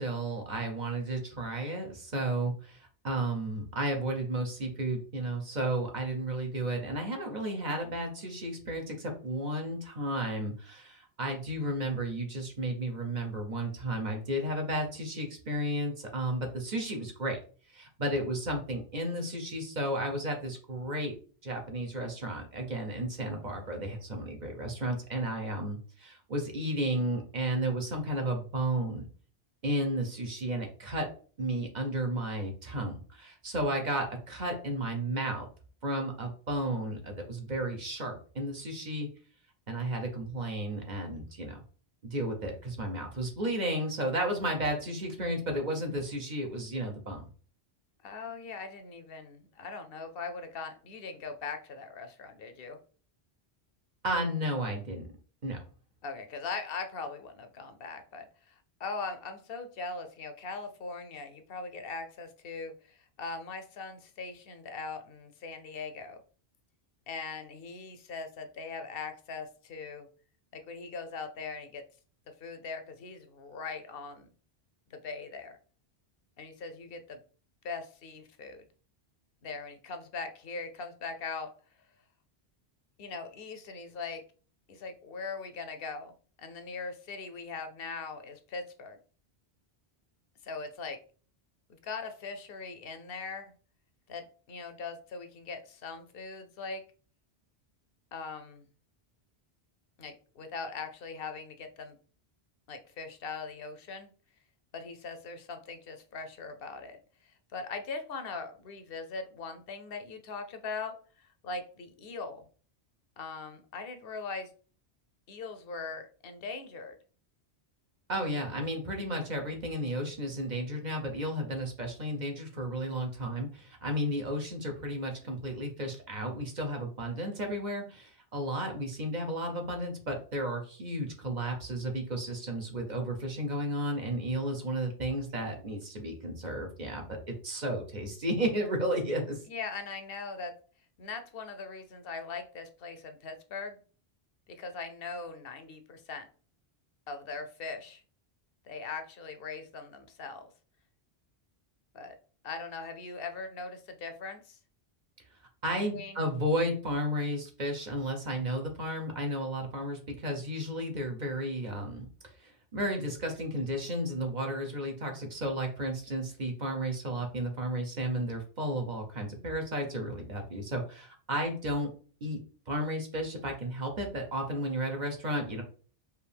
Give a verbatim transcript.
still I wanted to try it, so, um, I avoided most seafood, you know, so I didn't really do it, and I haven't really had a bad sushi experience except one time. I do remember you just made me remember one time I did have a bad sushi experience, um, but the sushi was great. But it was something in the sushi. So I was at this great Japanese restaurant again in Santa Barbara. They had so many great restaurants, and I um was eating, and there was some kind of a bone in the sushi, and it cut me under my tongue. So I got a cut in my mouth from a bone that was very sharp in the sushi, and I had to complain and, you know, deal with it because my mouth was bleeding. So that was my bad sushi experience, but it wasn't the sushi, it was, you know, the bone. Oh yeah, I didn't even. I don't know if I would have gone. You didn't go back to that restaurant, did you? Uh, no, I didn't. No. Okay, because I, I probably wouldn't have gone back, but oh, I'm, I'm so jealous. You know, California, you probably get access to. Uh, my son's stationed out in San Diego, and he says that they have access to, like when he goes out there and he gets the food there, because he's right on the bay there, and he says you get the best seafood there. When he comes back here, he comes back out, you know, east, and he's like, he's like, where are we gonna go? And the nearest city we have now is Pittsburgh. So it's like, we've got a fishery in there that, you know, does, so we can get some foods like, um, like without actually having to get them like fished out of the ocean. But he says there's something just fresher about it. But I did want to revisit one thing that you talked about, like the eel. Um, I didn't realize eels were endangered. Oh yeah, I mean pretty much everything in the ocean is endangered now, but eel have been especially endangered for a really long time. I mean the oceans are pretty much completely fished out. We still have abundance everywhere. A lot, we seem to have a lot of abundance, but there are huge collapses of ecosystems with overfishing going on, and eel is one of the things that needs to be conserved. Yeah, but it's so tasty. It really is. Yeah, and I know that, and that's one of the reasons I like this place in Pittsburgh, because I know ninety percent of their fish, they actually raise them themselves. But I don't know, have you ever noticed a difference? I between- avoid farm raised fish unless I know the farm. I know a lot of farmers because usually they're very, um, very disgusting conditions and the water is really toxic. So like for instance, the farm raised tilapia and the farm raised salmon, they're full of all kinds of parasites. They're really bad for you. So I don't eat farm raised fish if I can help it. But often when you're at a restaurant, you know,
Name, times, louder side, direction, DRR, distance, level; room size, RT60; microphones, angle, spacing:
voice 1, 0.0-17.4 17.7-21.1 21.4-29.1 29.6-31.1 31.4-35.5 35.8-39.1 39.7-41.6 42.0-47.3 54.0-55.0 55.4-55.6 118.1-137.0 137.4-139.4 155.6-162.1 162.4-171.9 172.2-172.4 172.7-175.6, right 1 dB, 45° right, 3 dB, 1.0 m, -33 dB
voice 2, 48.0-52.8 56.0-58.5 58.8-66.2 67.1-70.1 70.5-71.8 72.3-74.3 74.9-75.6 76.4-77.2 77.6-78.6 79.4-81.5 83.0-84.2 84.7-86.1 86.4-89.0 90.4-91.0 91.8-93.5 94.1-96.8 98.1-98.7 100.0-102.0 102.7-104.1 104.7-107.0 107.5-112.4 113.2-114.5 115.3-116.9 139.5-140.5 141.0-143.8 144.5-146.3 147.1-148.0 148.6-150.5 151.9-152.1 152.4-154.6 155.9-156.2, left 4 dB, 65° left, 7 dB, 0.9 m, -40 dB
4.7 x 2.6 x 3.4 m, 0.40 s
omnidirectional pair, 1.1 m